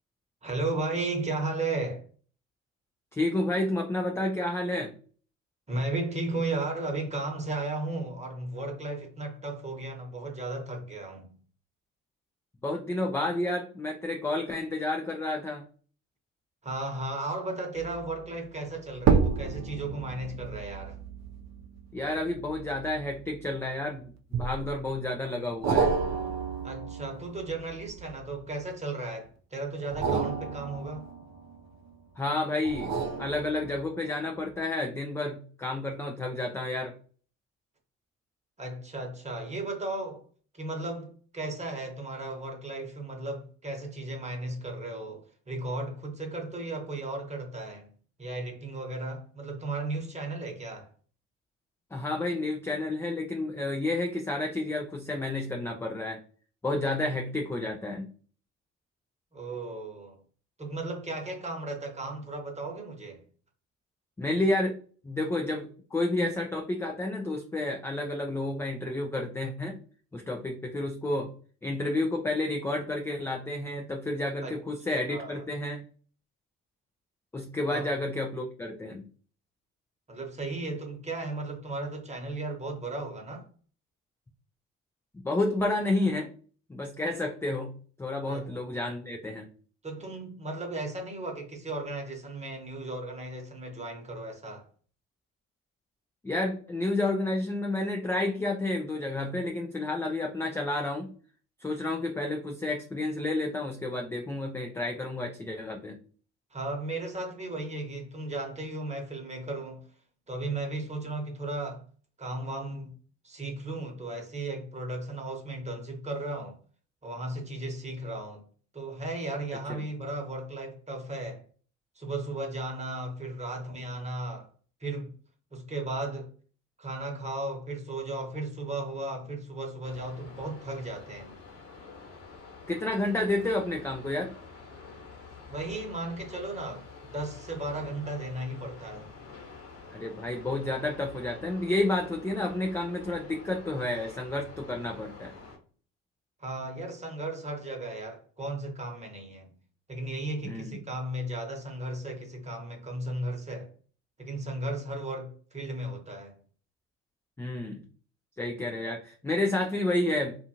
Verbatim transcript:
Hello भाई, क्या हाल है। ठीक हूँ भाई। तुम अपना बता, क्या हाल है? मैं भी ठीक हूँ यार। अभी काम से आया हूँ और वर्क लाइफ इतना टफ हो गया ना, बहुत ज्यादा थक गया हूँ। बहुत दिनों बाद यार, मैं तेरे कॉल का इंतजार कर रहा था। हाँ हाँ, और बता तेरा वर्क लाइफ कैसा चल रहा है, तू कैसे चीजों को मैनेज कर रहा है यार। यार अभी बहुत ज्यादा हेक्टिक चल रहा है यार। भाग दौड़ बहुत ज्यादा लगा हुआ है। अच्छा, तू तो जर्नलिस्ट है ना, तो कैसा चल रहा है। तेरा तो ज्यादा ग्राउंड पे काम होगा। हाँ भाई, अलग अलग जगहों पे जाना पड़ता है। दिन भर काम करता हूँ, थक जाता हूँ यार। अच्छा अच्छा, ये बताओ कि मतलब कैसा है तुम्हारा वर्क लाइफ, मतलब कैसे चीजें मैनेज कर रहे हो। रिकॉर्ड खुद से करते हो या कोई और करता है, या एडिटिंग वगैरह, मतलब तुम्हारा न्यूज़ चैनल है क्या। हाँ भाई, न्यूज चैनल है, लेकिन अ, ये है कि सारा चीज यार खुद से मैनेज करना पड़ रहा है। बहुत ज्यादा हेक्टिक हो जाता है। ओ, तो मतलब क्या क्या काम रहता है, काम थोड़ा बताओगे मुझे। मेनली यार, देखो, जब कोई भी ऐसा टॉपिक आता है ना, तो उस पे अलग अलग लोगों का इंटरव्यू करते हैं। उस टॉपिक पे फिर उसको इंटरव्यू को पहले रिकॉर्ड करके लाते हैं, तब फिर जाकर के खुद से अच्छा, एडिट करते हैं। उसके बाद अब जाकर के अपलोड करते हैं। मतलब सही है। तुम क्या है, मतलब तुम्हारा तो चैनल यार बहुत बड़ा होगा ना। बहुत बड़ा नहीं है, बस कह सकते हो। थोड़ा बहुत अ- लोग जान लेते हैं। तो तुम मतलब ऐसा नहीं हुआ कि किसी ऑर्गेनाइजेशन में, न्यूज़ ऑर्गेनाइजेशन में ज्वाइन करो ऐसा। यार न्यूज ऑर्गेनाइजेशन में मैंने ट्राई किया था एक दो जगह पे, लेकिन फिलहाल अभी अपना चला रहा हूँ। सोच रहा हूँ कि पहले खुद से एक्सपीरियंस ले लेता हूँ, उसके बाद देखूंगा, कहीं ट्राई करूंगा अच्छी जगह पे। हाँ, मेरे साथ भी वही है कि तुम जानते ही हो मैं फिल्म मेकर हूँ। तो अभी मैं भी सोच रहा हूँ कि थोड़ा काम वाम सीख लूँ, तो ऐसे ही एक प्रोडक्शन हाउस में इंटर्नशिप कर रहा हूँ और वहाँ से चीज़ें सीख रहा हूँ। तो है यार, यहाँ अच्छा। भी बड़ा वर्क लाइफ टफ है। सुबह सुबह जाना, फिर रात में आना, फिर उसके बाद खाना खाओ, फिर सो जाओ, फिर सुबह हुआ, फिर सुबह सुबह जाओ, तो बहुत थक जाते हैं। कितना घंटा देते हो अपने काम को यार? वही मान के चलो ना, दस से बारह घंटा देना ही पड़ता है। अरे भाई, बहुत ज्यादा टफ हो जाता है। यही बात होती है ना, अपने काम में थोड़ा दिक्कत तो है, संघर्ष तो करना पड़ता है। हाँ यार, संघर्ष हर जगह है यार, कौन से काम में नहीं है। लेकिन यही है कि किसी हम्म। काम में ज्यादा संघर्ष है, किसी काम में कम संघर्ष है। लेकिन संघर्ष हर वर्क फील्ड में होता है। हम्म। सही कह रहे हो यार, मेरे साथ भी वही है।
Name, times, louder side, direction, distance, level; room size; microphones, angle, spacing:
voice 1, 0.4-2.0 5.7-11.3 16.6-21.0 26.6-31.1 38.6-40.2 40.5-47.9 48.2-50.9 59.3-60.2 60.6-63.2 74.4-74.6 74.9-75.4 77.7-77.9 80.1-83.5 88.2-88.5 89.8-94.7 106.5-109.9 110.3-111.8 112.2-112.9 113.2-116.6 117.0-118.4 118.7-121.4 121.9-124.5 124.8-125.1 125.5-126.3 126.8-131.4 135.5-139.1 146.4-149.5 149.9-153.7 154.2-156.4, right 2 dB, 15° right, 1.1 m, -35 dB
voice 2, 3.1-4.9 12.6-15.6 21.9-25.9 32.2-32.9 33.2-36.9 51.9-56.2 56.6-58.1 64.2-64.8 65.0-69.8 70.1-71.3 71.6-75.8 77.3-79.0 85.1-86.3 86.7-87.7 88.0-89.5 96.2-101.1 101.6-106.0 119.7-119.8 132.7-134.3 139.9-145.3 150.4-150.8 157.4-157.8 158.4-160.4, left 2 dB, 5° left, 0.3 m, -30 dB
sound 1, 17.8-18.1 19.0-23.6 24.3-24.9 25.6-28.6 29.8-31.9 32.6-34.1 34.5-34.6, right 5 dB, 45° right, 0.7 m, -31 dB
sound 2, 129.8-145.6, left 4 dB, 40° left, 1.2 m, -47 dB
2.5 x 2.5 x 2.8 m
hypercardioid pair, 65°, 39 cm